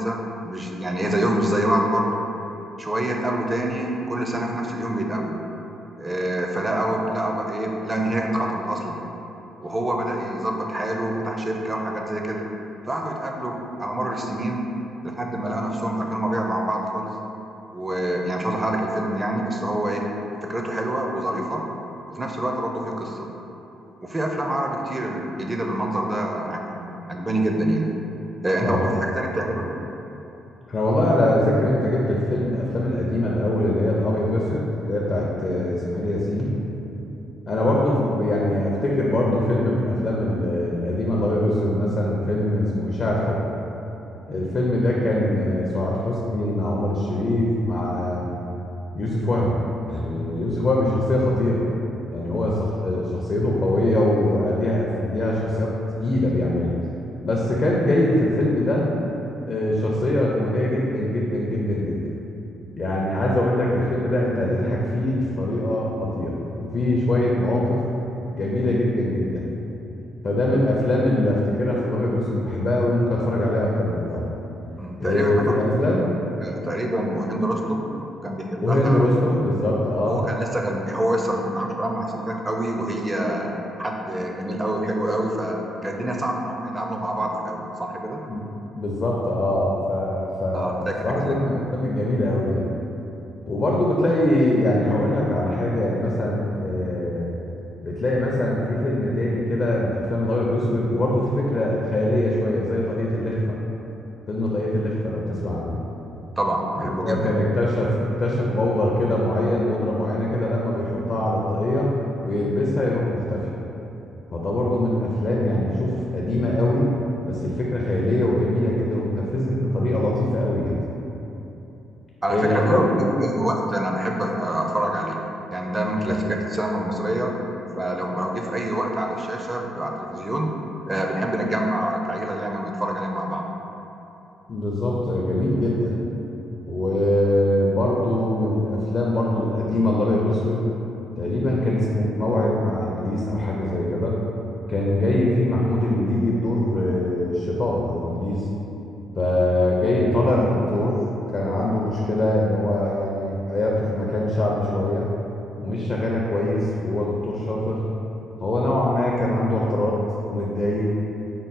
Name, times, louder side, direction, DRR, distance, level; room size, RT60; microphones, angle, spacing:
voice 1, 0.0-2.2 2.8-5.4 6.0-9.0 9.6-12.4 12.9-14.7 15.0-17.2 17.7-20.0 20.4-21.6 22.1-23.3 24.0-27.9 28.4-29.7 74.8-75.8 76.4-77.8 78.2-79.2 80.0-83.5 83.8-88.2 90.5-91.5 106.4-107.3 122.2-125.2 125.5-127.3 127.8-130.5 130.9-133.4, right 1 dB, 20° right, 0 dB, 0.4 m, -26 dB
voice 2, 30.7-36.5 37.5-43.4 44.3-48.3 48.9-49.6 49.9-51.6 52.1-55.7 56.0-56.7 57.2-58.9 59.5-62.0 62.8-67.8 68.3-69.5 70.2-74.3 75.0-76.1 78.6-80.2 88.3-88.4 88.8-92.7 93.5-97.3 97.8-103.6 104.3-105.8 106.8-107.9 108.2-111.9 112.2-113.4 114.3-116.9 117.2-120.8 122.3-123.3 126.1-126.2 134.5-136.0 136.7-140.7 141.2-144.2 144.7-148.5 149.2-151.0 151.3-155.1 155.6-157.9 158.4-160.9, left 1 dB, 45° left, -3 dB, 0.4 m, -23 dB
3.7 x 2.0 x 4.0 m, 2.9 s
cardioid pair, 90°, 0 cm